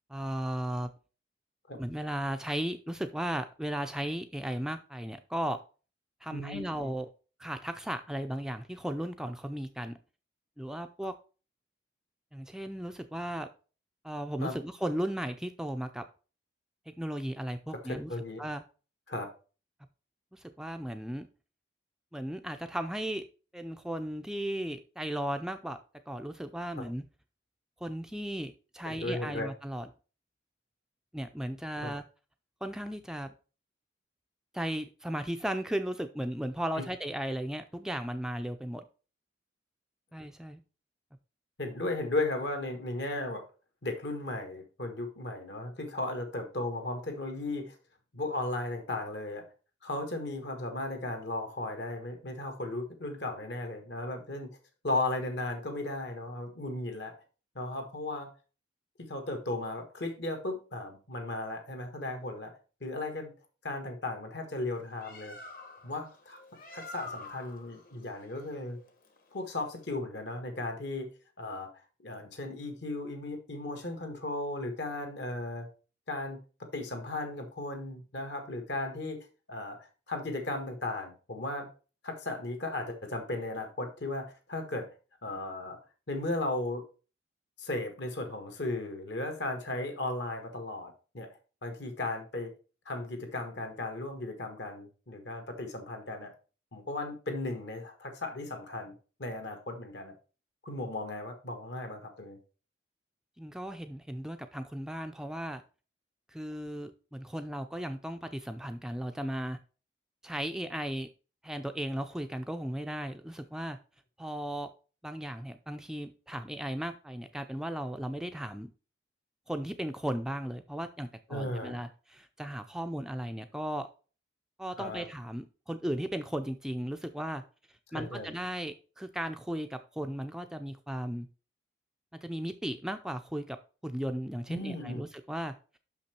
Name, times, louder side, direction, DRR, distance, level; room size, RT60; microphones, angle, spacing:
voice 1, 0.1-0.9 1.8-5.6 6.2-7.1 7.4-10.0 10.6-11.2 12.3-13.5 14.0-16.1 16.9-18.1 18.4-18.6 20.3-21.3 22.1-23.2 23.5-25.8 26.1-27.0 27.8-29.9 31.1-32.0 32.6-33.3 34.5-38.8 40.1-40.6 103.4-105.6 106.3-109.6 110.2-111.1 111.4-113.8 114.2-114.7 115.0-118.7 119.5-123.9 124.6-127.4 127.9-131.3 132.1-133.6 133.8-135.5, equal, 5° right, 7 dB, 0.3 m, -36 dB
voice 2, 6.3-6.7 14.4-14.5 17.8-18.4 19.1-19.3 28.8-29.5 31.8-31.9 36.8-36.9 41.6-43.4 43.8-47.7 48.1-49.4 49.8-54.5 54.8-57.1 57.5-58.3 59.0-62.5 62.8-63.3 63.6-65.4 65.8-66.4 66.7-68.8 69.3-71.1 71.4-71.7 72.0-75.7 76.1-76.4 76.7-79.2 79.5-79.8 80.1-81.7 82.0-84.9 85.2-85.8 86.1-86.8 87.6-91.3 91.6-92.5 92.8-96.3 96.7-98.9 99.2-100.1 100.6-102.4 121.3-121.8 124.8-125.1 127.9-128.3 134.5-135.1, left 2 dB, 65° left, 6 dB, 1.6 m, -36 dB
Bird, 64.7-69.9, left 2 dB, 45° left, 1.1 m, -48 dB
6.1 x 5.8 x 4.4 m, 0.35 s
head